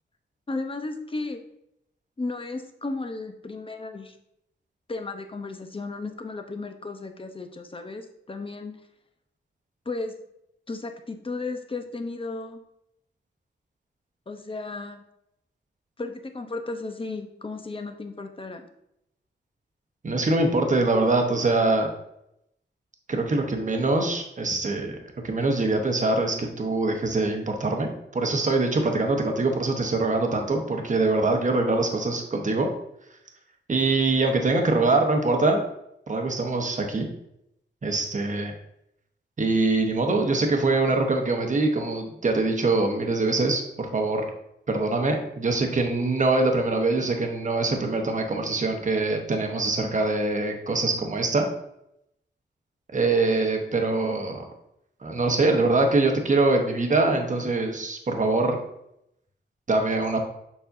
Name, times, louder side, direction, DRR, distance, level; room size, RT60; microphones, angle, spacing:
voice 1, 0.5-1.4 2.2-4.1 4.9-8.8 9.9-10.1 10.7-12.6 14.3-15.0 16.0-18.7, left 3 dB, 30° left, 6 dB, 0.7 m, -34 dB
voice 2, 20.0-21.9 23.1-25.0 25.2-32.7 33.7-35.6 36.1-37.1 37.8-38.5 39.4-44.2 44.7-51.4 52.9-54.4 55.0-58.6 59.7-60.2, right 2 dB, 40° right, 3 dB, 1.0 m, -23 dB
7.1 x 5.4 x 2.6 m, 0.80 s
wide cardioid pair, 95°, 19 cm